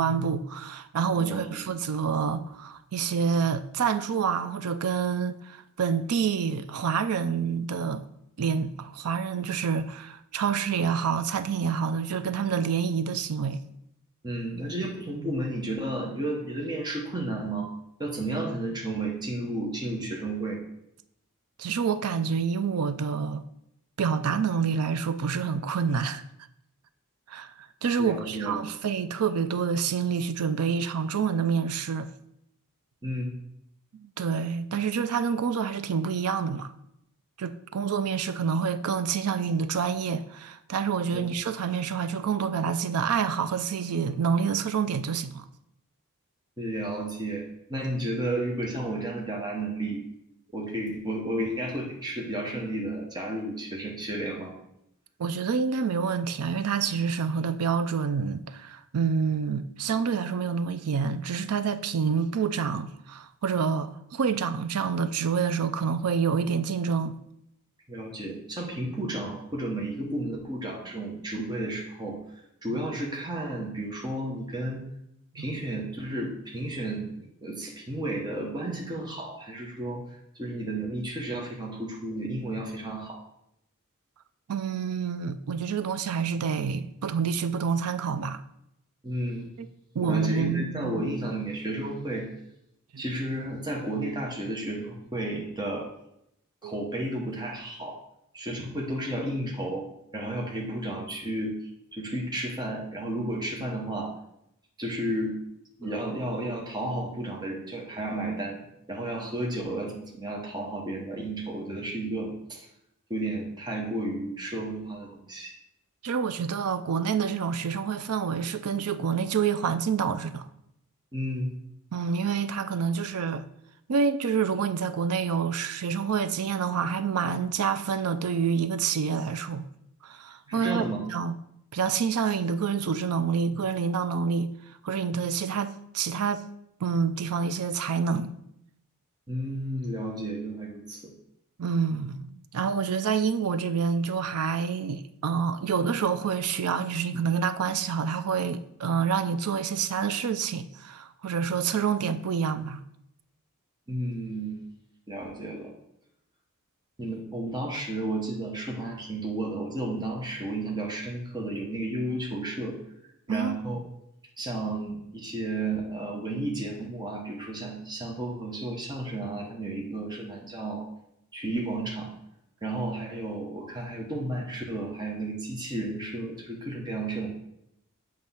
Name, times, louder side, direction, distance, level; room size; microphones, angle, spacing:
voice 1, 0.0-8.1 8.4-13.6 21.6-23.4 24.0-26.2 27.3-27.5 27.8-32.1 33.9-36.7 37.4-45.4 55.2-67.2 72.7-72.8 75.4-75.6 84.5-88.4 89.6-89.7 89.9-91.0 92.9-93.0 96.6-96.7 116.0-120.5 121.9-123.5 123.9-129.7 130.0-130.8 131.1-131.3 131.7-134.5 134.8-136.5 136.8-138.3 141.6-152.8 163.3-163.6, right 6 dB, 90° right, 0.5 m, -27 dB
voice 2, 1.2-1.6 14.2-17.7 18.0-20.6 28.0-28.6 33.0-33.3 41.1-41.3 46.6-50.0 50.5-54.5 67.9-72.2 72.6-74.8 75.3-80.0 80.3-83.2 89.0-89.5 90.0-92.3 93.0-95.9 96.6-98.0 98.3-99.9 100.1-101.5 101.9-104.1 104.8-105.3 105.8-112.7 113.1-115.5 121.1-121.5 130.5-131.0 139.3-141.1 153.9-154.7 155.1-155.7 157.0-162.8 163.3-163.8 164.4-170.9 171.3-172.1 172.6-177.3, right 1 dB, 20° right, 1.1 m, -32 dB
7.7 x 3.5 x 5.7 m
head